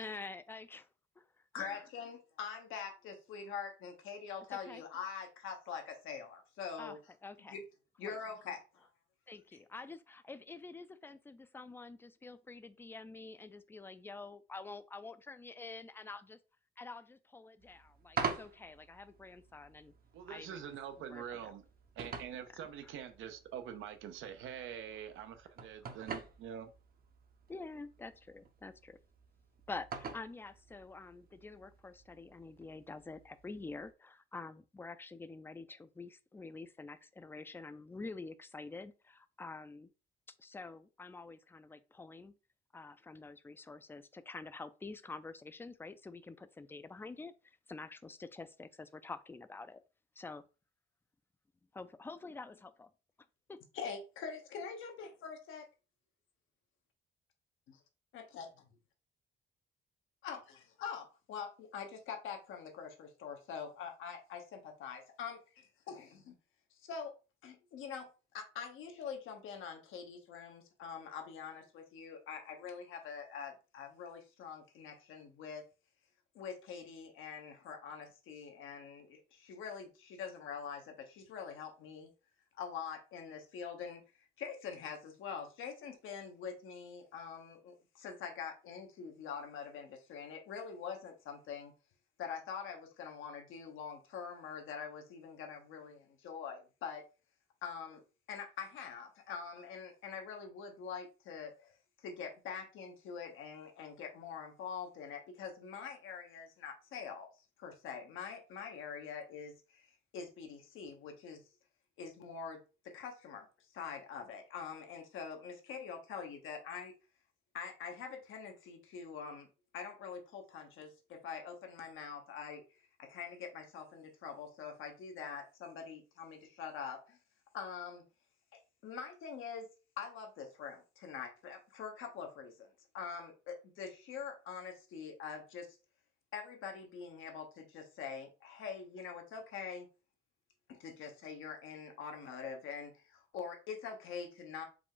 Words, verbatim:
All right. Like, Gretchen, I'm Baptist, sweetheart, and Katie will tell okay. you I cuss like a sailor. So okay. okay. You, you're okay. Thank you. I just, if, if it is offensive to someone, just feel free to D M me and just be like, yo, I won't, I won't turn you in, and I'll just, and I'll just pull it down. Like, it's okay. Like, I have a grandson, and well, this I is an open room, and, and if somebody can't just open mic and say, hey, I'm offended, then, you know. Yeah, that's true. That's true. But, um, yeah, so um, the Dealer Workforce Study, N A D A, does it every year. Um, we're actually getting ready to re release the next iteration. I'm really excited. Um, so I'm always kind of like pulling uh, from those resources to kind of help these conversations, right? So we can put some data behind it, some actual statistics as we're talking about it. So hope hopefully that was helpful. Hey, Curtis, can I jump in for a sec? Okay. Oh, oh, well, I just got back from the grocery store, so uh, I, I sympathize. Um, so, you know, I, I usually jump in on Katie's rooms. Um, I'll be honest with you. I, I really have a, a, a really strong connection with with Katie and her honesty, and she really, she doesn't realize it, but she's really helped me a lot in this field, and Jason has as well. Jason's been with me um, since I got into the automotive industry, and it really wasn't something that I thought I was going to want to do long term, or that I was even going to really enjoy. But um, and I have, um, and and I really would like to to get back into it and and get more involved in it, because my area is not sales per se. My my area is is B D C, which is is more the customer side of it. Um, and so Miss Katie will tell you that I, I, I have a tendency to, um, I don't really pull punches. If I open my mouth, I, I kind of get myself into trouble. So if I do that, somebody tell me to shut up. Um, my thing is, I love this room tonight for a couple of reasons. Um, the sheer honesty of just everybody being able to just say, hey, you know, it's okay to just say you're in automotive, and or it's okay to not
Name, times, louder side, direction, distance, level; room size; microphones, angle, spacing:
voice 1, 0.0-0.8 1.6-1.8 4.5-4.8 6.8-7.5 8.0-8.2 9.3-16.4 16.8-19.9 20.3-20.6 21.1-21.5 25.9-26.0 27.5-29.0 29.7-39.9 40.4-42.3 42.7-49.8 50.2-50.4 51.7-52.7 53.5-53.6, left 3 dB, 10° left, 0.4 m, -48 dB
voice 2, 1.5-7.0 7.5-7.6 8.0-8.9 9.5-9.6 53.7-55.7 58.1-58.5 60.2-66.3 66.8-67.1 67.4-68.1 68.3-75.6 76.3-82.1 82.6-84.0 84.4-91.7 92.2-97.0 97.6-101.7 102.0-107.3 107.6-109.9 110.1-111.4 112.0-113.5 113.7-116.9 117.5-119.5 119.7-122.6 123.0-127.2 127.5-128.0 128.5-129.7 130.0-132.7 132.9-135.8 136.3-139.9 140.7-144.6, left 6 dB, 85° left, 1.0 m, -44 dB
sound 1, 17.6-33.9, right 5 dB, 50° right, 0.7 m, -47 dB
voice 3, 20.1-21.6 22.0-26.7, right 9 dB, 85° right, 0.7 m, -45 dB
4.8 x 2.3 x 3.8 m
cardioid pair, 90°, 20 cm